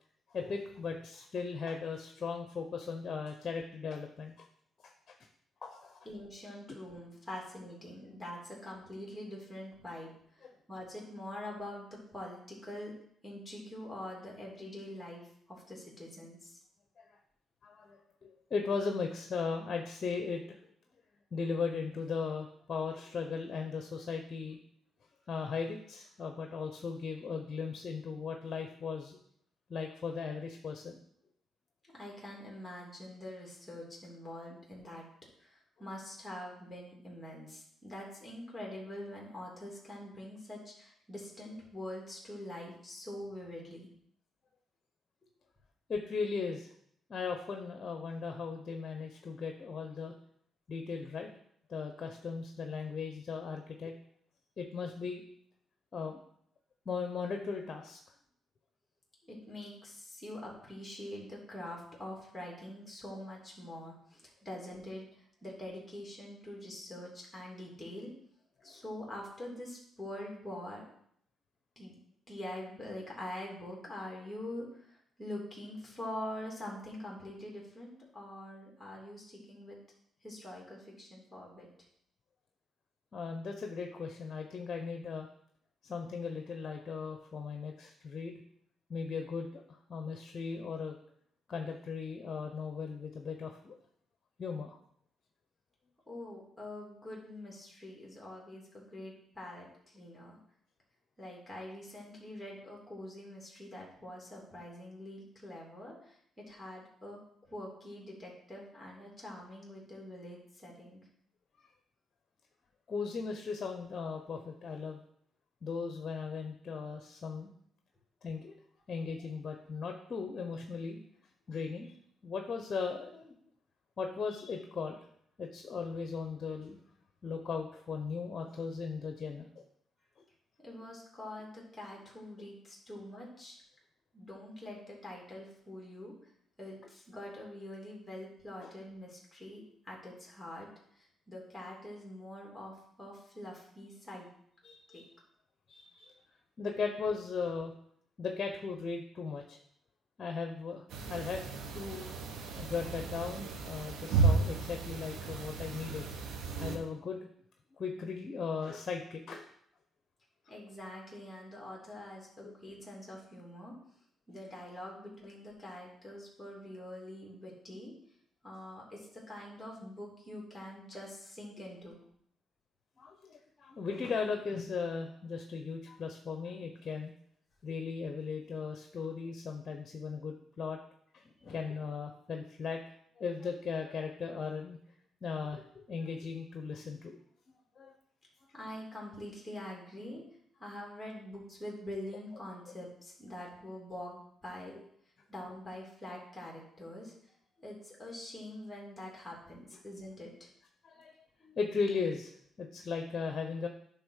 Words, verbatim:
epic, but still had a strong focus on uh, character development. Ancient Rome, fascinating. That's a completely different vibe. Was it more about the political intrigue or the everyday life of the citizens? It was a mix. Uh, I'd say it delivered into the power struggle and the society uh, highlights, uh, but also gave a glimpse into what life was like for the average person. I can imagine the research involved in that must have been immense. That's incredible when authors can bring such distant worlds to life so vividly. It really is. I often uh, wonder how they manage to get all the detail right. The customs, the language, the architect. It must be a mo- monumental task. It makes you appreciate the craft of writing so much more, doesn't it? The dedication to research and detail. So, after this World War T- TI b- like I book, are you looking for something completely different, or are you sticking with historical fiction for a bit? Uh, that's a great question. I think I need uh, something a little lighter for my next read. Maybe a good uh, mystery or a contemporary uh, novel with a bit of humor. Oh, a good mystery is always a great palate cleaner. Like, I recently read a cozy mystery that was surprisingly clever. It had a quirky detective and a charming little village setting. Cozy mystery sound uh, perfect. I love those when I went uh, something engaging but not too emotionally draining. What was uh, what was it called? It's always on the lookout for new authors in the genre. It was called The Cat Who Reads Too Much. Don't let the title fool you. It's got a really well plotted mystery at its heart. The cat is more of a fluffy sidekick. The cat was uh, the cat who read too much. I have uh, I'll have to jot that down. Uh, this sound exactly like uh, what I needed. I love a good, quick re- uh, sidekick. Exactly, and the author has a great sense of humor. The dialogue between the characters were really witty. Uh, it's the kind of book you can just sink into. Witty dialogue is uh, just a huge plus for me. It can really elevate a story. Sometimes even a good plot can uh, fall flat if the ca- character aren't uh, engaging to listen to. I completely agree. I have read books with brilliant concepts that were bogged by down by flat characters. It's a shame when that happens, isn't it? It really is. It's like uh, having a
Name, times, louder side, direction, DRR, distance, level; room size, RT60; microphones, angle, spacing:
voice 1, 0.3-4.5 4.8-5.2 5.6-6.1 17.0-17.1 17.6-20.7 21.3-24.6 25.3-29.2 29.7-31.0 45.9-46.7 47.1-50.1 50.7-51.3 51.7-53.9 54.6-55.2 55.9-56.2 56.9-58.0 68.6-68.8 83.1-85.3 85.8-88.4 88.9-91.0 91.5-93.7 94.4-94.8 111.6-111.7 112.9-115.0 115.6-117.5 118.2-118.6 118.9-121.0 121.5-122.0 122.2-123.4 124.0-125.0 125.4-126.8 127.2-129.6 138.6-138.7 144.6-145.1 145.7-146.2 146.6-147.7 148.2-149.6 150.2-151.4 151.7-152.1 152.6-156.1 156.6-157.3 157.8-159.5 160.5-160.6 162.4-162.5 173.0-177.1 177.6-180.8 181.1-182.8 183.2-184.8 185.2-187.2 187.8-188.0 200.8-201.1 201.4-202.3 202.6-203.7, left 5 dB, 45° left, 4 dB, 0.9 m, -37 dB
voice 2, 6.0-12.9 13.2-16.6 31.9-35.1 35.4-43.9 59.3-68.1 68.6-70.8 71.8-72.0 72.3-79.8 80.2-81.7 96.1-100.4 101.2-107.2 107.5-111.0 130.6-133.6 134.1-136.1 136.6-140.7 141.0-144.3 144.9-145.0 160.5-163.7 164.3-167.9 168.4-172.0 188.5-190.2 190.6-194.8 195.3-197.1 197.6-200.5, left 1 dB, 10° left, -2 dB, 2.9 m, -45 dB
sound 1, 150.9-156.8, right 4 dB, 80° right, 1.1 m, -33 dB
9.3 x 3.5 x 6.5 m, 0.67 s
cardioid pair, 90°, 0 cm